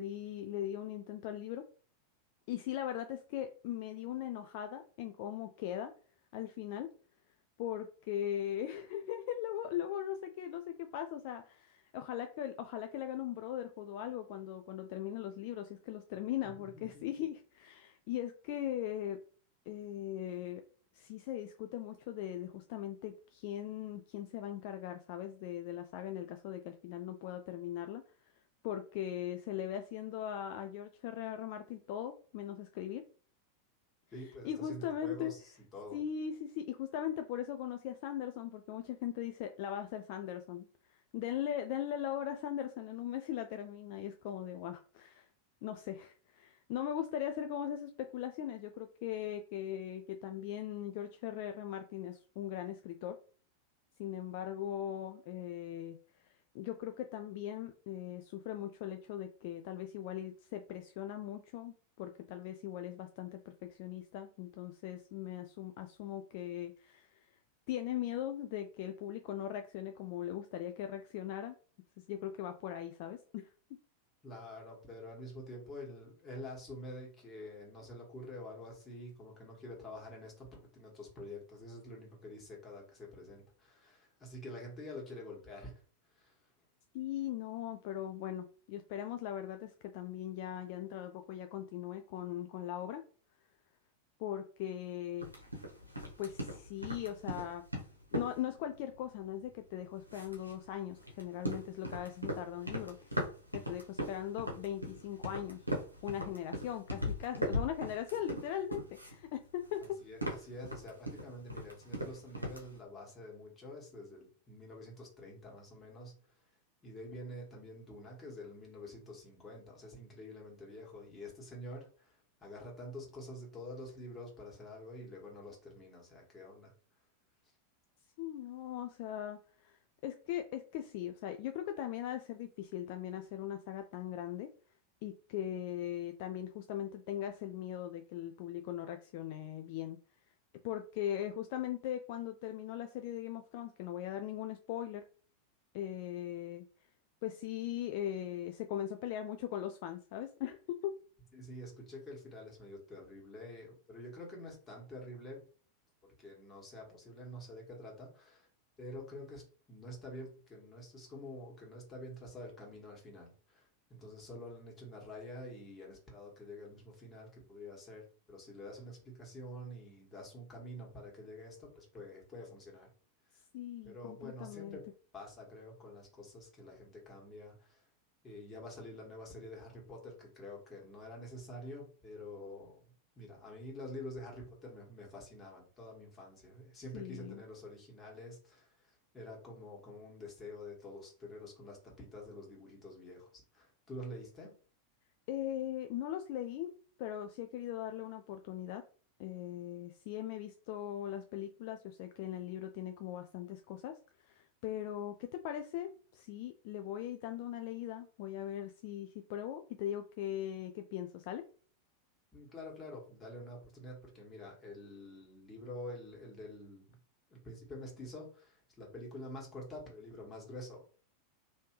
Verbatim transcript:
y le di un intento al libro. Y sí, la verdad es que me dio una enojada en cómo queda al final, porque luego, luego no sé qué, no sé qué pasa, o sea, ojalá que, ojalá que le hagan un Brotherhood o algo cuando, cuando termine los libros, si es que los termina, porque sí. Y es que eh, sí se discute mucho de, de justamente quién, quién se va a encargar, ¿sabes? De, de la saga en el caso de que al final no pueda terminarla, porque se le ve haciendo a, a George R R. Martin todo menos escribir. Sí, pues y justamente, y todo. sí, sí, sí, y justamente por eso conocí a Sanderson, porque mucha gente dice, la va a hacer Sanderson. Denle, denle la obra a Sanderson en un mes y la termina, y es como de, wow, no sé. No me gustaría hacer como esas especulaciones. Yo creo que, que, que también George R R. Martin es un gran escritor. Sin embargo, eh, yo creo que también eh, sufre mucho el hecho de que tal vez igual se presiona mucho, porque tal vez igual es bastante perfeccionista. Entonces me asum- asumo que tiene miedo de que el público no reaccione como le gustaría que reaccionara. Entonces yo creo que va por ahí, ¿sabes? Claro, pero al mismo tiempo él, él asume de que no se le ocurre o algo así, como que no quiere trabajar en esto porque tiene otros proyectos. Eso es lo único que dice cada que se presenta. Así que la gente ya lo quiere golpear. Sí, no, pero bueno, y esperemos, la verdad es que también ya, ya dentro de poco ya continúe con, con la obra, porque pues sí, o sea, no, no es cualquier cosa, no es de que te dejó esperando dos años, que generalmente es lo que a veces se tarda un libro, que te dejó esperando veinticinco años, una generación, casi casi, o sea, una generación literalmente. Así es, así es, o sea, prácticamente, mira, el Señor de los Anillos, la base de mucho es desde el mil novecientos treinta más o menos, y de ahí viene también Duna, que es del mil novecientos cincuenta, o sea, es increíblemente viejo, y este señor agarra tantas cosas de todos los libros para hacer algo y luego no los termina, o sea, ¿qué onda? Sí, no, o sea, es que, es que sí, o sea, yo creo que también ha de ser difícil también hacer una saga tan grande y que también justamente tengas el miedo de que el público no reaccione bien. Porque justamente cuando terminó la serie de Game of Thrones, que no voy a dar ningún spoiler, eh, pues sí, eh, se comenzó a pelear mucho con los fans, ¿sabes? Sí, sí, escuché que el final es medio terrible, pero yo creo que no es tan terrible porque no sea posible, no sé de qué trata, pero creo que es- no está bien, que no es, es como que no está bien trazado el camino al final. Entonces solo le han hecho una raya y han esperado que llegue al mismo final que podría ser, pero si le das una explicación y das un camino para que llegue a esto, pues puede, puede funcionar. Sí, Pero bueno, siempre completamente. pasa, creo, con las cosas que la gente cambia. Eh, ya va a salir la nueva serie de Harry Potter, que creo que no era necesario, pero mira, a mí los libros de Harry Potter me, me fascinaban toda mi infancia. Siempre quise tener Sí. los originales, era como, como un deseo de todos tenerlos con las tapitas de los dibujitos viejos. ¿Tú los leíste? Eh, no los leí, pero sí he querido darle una oportunidad. Eh, sí me he visto las películas, yo sé que en el libro tiene como bastantes cosas, pero ¿qué te parece si le voy a ir dando una leída? Voy a ver si, si pruebo y te digo qué, qué pienso, ¿sale? Mm, Claro, claro, dale una oportunidad porque mira, el libro, el, el del El Príncipe Mestizo, es la película más corta, pero el libro más grueso.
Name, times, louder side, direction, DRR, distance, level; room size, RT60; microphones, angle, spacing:
voice 1, 0.0-1.6 2.5-5.9 6.3-6.9 7.6-19.2 19.7-20.6 20.9-28.0 28.6-33.0 34.4-35.3 35.9-45.3 45.6-53.2 54.0-56.0 56.2-67.3 67.7-71.5 72.1-73.5 86.9-93.0 94.2-95.3 96.2-97.6 98.1-103.0 103.5-105.6 106.0-110.0 128.2-134.5 135.0-140.0 140.6-145.0 145.7-146.7 147.2-150.9 173.5-174.8 186.9-187.4 195.3-196.7 197.0-198.8 199.2-203.9 204.2-211.4, left 11 dB, 50° left, 7 dB, 0.3 m, -39 dB
voice 2, 16.4-17.1 34.1-36.0 74.2-85.8 86.2-86.4 109.8-116.1 116.8-126.7 151.3-155.4 156.0-158.5 158.8-172.9 173.8-174.8 175.1-177.8 178.2-182.8 183.2-194.6 212.3-217.0 217.3-220.8, left 1 dB, 20° left, -2 dB, 1.6 m, -48 dB
sound 1, 95.2-99.7 100.0-109.2 109.5-112.8, equal, 85° right, 0.8 m, -39 dB
3.3 x 2.7 x 3.0 m, 0.41 s
figure-of-eight pair, 90°, 0 cm